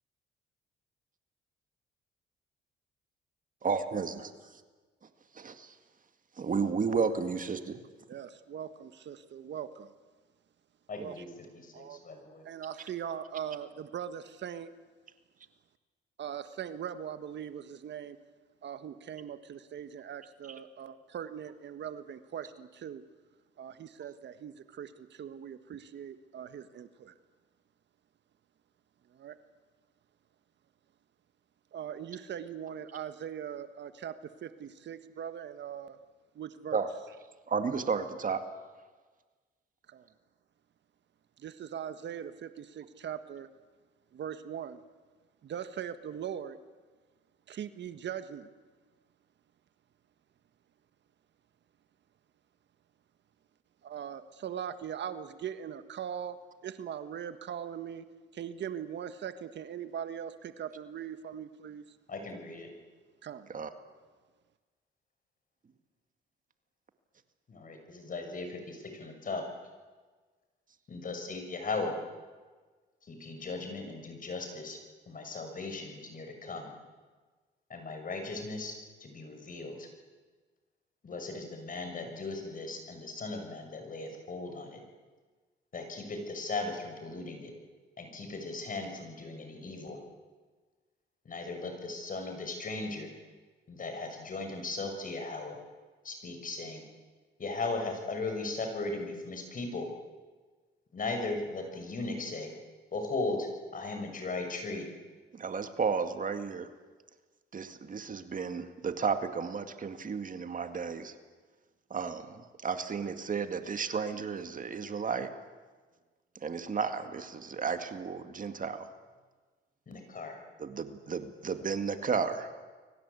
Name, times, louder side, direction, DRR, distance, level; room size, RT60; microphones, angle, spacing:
voice 1, 3.6-4.6 5.3-5.7 6.4-7.8 36.7-36.9 37.5-38.4 63.5-63.7 105.3-106.7 107.5-111.1 111.9-115.3 116.4-118.9 120.6-122.5, right 5 dB, 40° right, 8 dB, 2.1 m, -33 dB
voice 2, 8.1-9.9 11.0-11.2 11.7-12.0 12.4-14.7 16.2-18.2 18.6-23.0 23.6-27.2 29.1-29.4 31.7-36.0 36.3-36.8 39.9-40.1 41.4-43.5 44.1-44.8 45.4-46.6 47.5-48.5 53.8-58.1 58.3-62.0 63.2-63.5, right 9 dB, 65° right, 11 dB, 1.5 m, -40 dB
voice 3, 10.9-11.3 11.6-12.4 62.1-62.7 67.5-69.4 70.9-71.9 73.1-74.8 75.1-76.7 77.7-78.7 79.0-79.9 81.0-84.8 85.7-87.5 88.0-90.0 91.2-93.1 93.7-95.6 96.0-96.8 97.4-99.9 100.9-102.5 102.9-103.5 103.7-104.9 119.9-120.4, left 3 dB, 45° left, 5 dB, 6.6 m, -37 dB
30.0 x 23.0 x 8.4 m, 1.4 s
cardioid pair, 90°, 20 cm